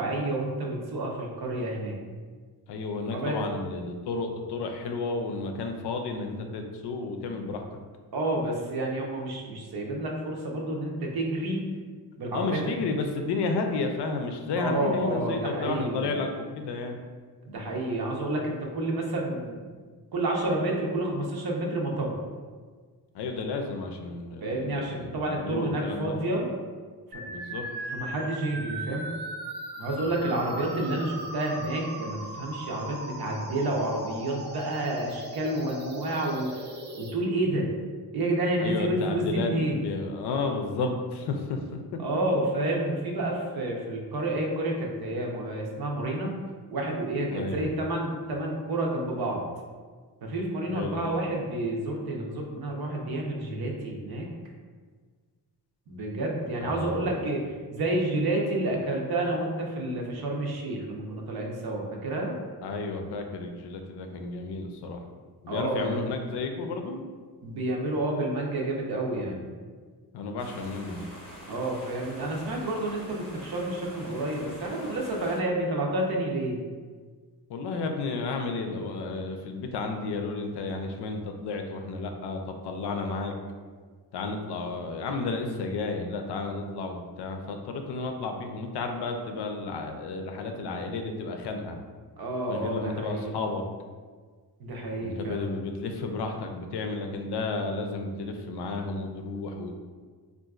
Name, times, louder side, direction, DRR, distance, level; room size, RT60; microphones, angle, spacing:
voice 1, 0.0-2.0 3.1-3.4 8.1-11.7 12.2-12.7 14.6-16.1 17.5-19.7 20.1-22.1 24.4-26.5 27.1-27.2 27.9-29.1 29.8-36.6 36.9-37.7 38.1-39.8 42.0-46.4 46.7-49.5 50.2-54.3 55.9-62.3 65.5-66.0 67.4-69.5 71.5-76.6 92.2-93.3 94.6-95.5, right 1 dB, 65° right, -1 dB, 0.7 m, -29 dB
voice 2, 2.7-7.6 12.3-17.1 23.1-26.2 27.3-27.7 30.0-30.3 38.6-41.8 47.3-47.7 50.7-51.0 56.6-57.2 62.6-65.0 65.4-67.0 70.1-71.1 77.5-83.3 84.1-91.8 92.5-93.7 95.0-99.8, left 3 dB, 80° left, 4 dB, 0.5 m, -32 dB
sound 1, 27.1-37.1, right 1 dB, 30° right, 0.5 m, -39 dB
sound 2, 70.4-75.4, equal, 15° left, 0.9 m, -45 dB
3.8 x 2.4 x 2.3 m, 1.5 s
wide cardioid pair, 105°, 40 cm